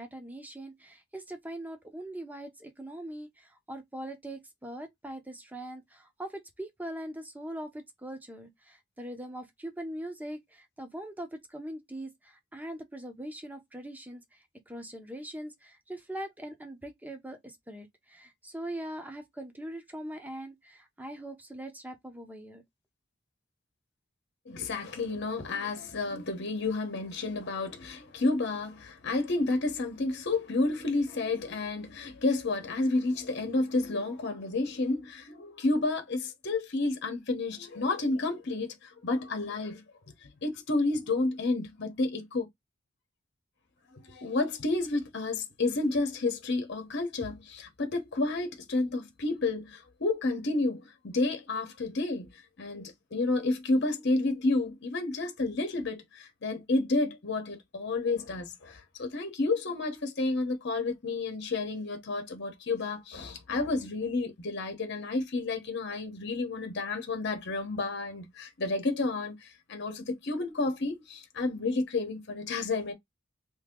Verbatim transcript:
that a nation is defined not only by its economy or politics but by the strength of its people and the soul of its culture. The rhythm of Cuban music, the warmth of its communities, and the preservation of traditions across generations reflect an unbreakable spirit. So, yeah, I have concluded from my end. I hope so. Let's wrap up over here. Exactly, you know, as uh, the way you have mentioned about Cuba, I think that is something so beautifully said. And guess what? As we reach the end of this long conversation, Cuba is still feels unfinished, not incomplete, but alive. Its stories don't end, but they echo. What stays with us isn't just history or culture, but the quiet strength of people who continue day after day. And you know, if Cuba stayed with you even just a little bit, then it did what it always does. So, thank you so much for staying on the call with me and sharing your thoughts about Cuba. I was really delighted, and I feel like, you know, I really want to dance on that rumba and the reggaeton and also the Cuban coffee. I'm really craving for it as I mentioned.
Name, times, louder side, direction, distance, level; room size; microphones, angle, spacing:
voice 1, 0.0-22.6, right 1 dB, 10° right, 0.8 m, -41 dB
voice 2, 24.5-39.8 40.4-42.5 43.9-52.3 52.6-72.9, left 3 dB, 60° left, 1.0 m, -30 dB
3.0 x 2.8 x 3.6 m
head